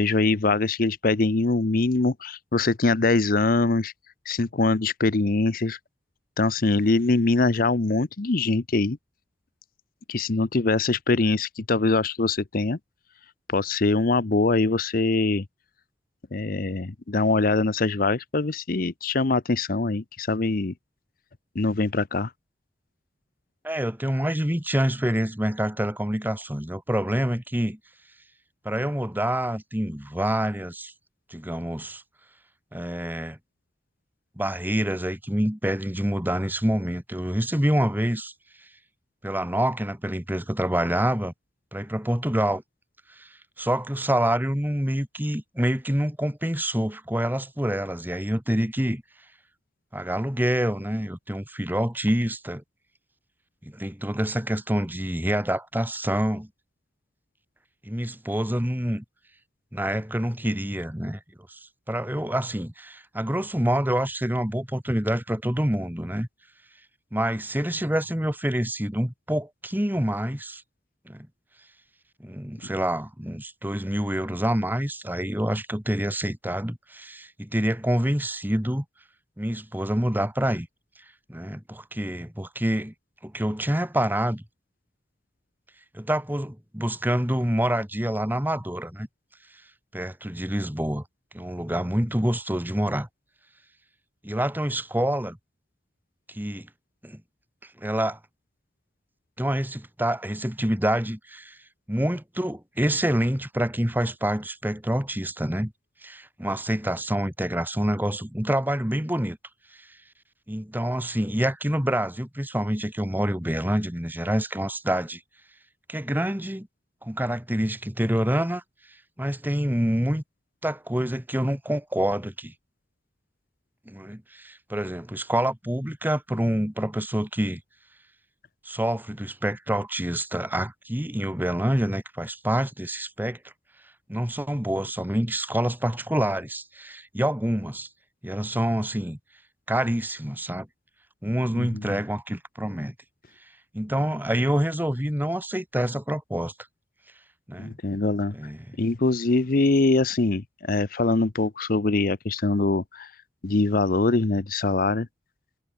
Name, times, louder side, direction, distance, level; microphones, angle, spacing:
voice 1, 0.0-3.9 4.3-5.8 6.4-9.0 10.1-12.8 13.5-15.5 16.3-20.7 21.5-22.3 141.5-141.9 147.6-148.3 148.8-153.1 153.4-155.1, left 3 dB, 55° left, 0.8 m, -23 dB
voice 2, 23.6-27.8 28.6-30.9 31.3-32.0 32.7-33.4 34.4-38.3 39.2-41.3 41.7-42.6 43.1-49.0 49.9-52.6 53.6-56.5 57.8-59.0 59.7-61.2 61.5-66.3 67.1-70.6 71.1-71.3 72.2-78.8 79.4-80.7 81.3-82.9 83.2-84.4 85.9-89.1 89.9-91.0 91.3-93.1 94.2-95.4 96.3-96.7 97.0-97.2 97.8-98.2 99.4-101.6 101.9-105.7 106.0-109.4 109.8-109.9 110.5-115.2 115.9-116.7 117.0-118.6 119.2-120.2 120.6-122.5 123.9-127.6 128.6-133.4 134.1-137.9 138.2-139.2 139.7-140.7 141.2-142.9 143.7-146.5 147.5-147.7 148.3-148.6, right 1 dB, 10° right, 2.5 m, -27 dB
head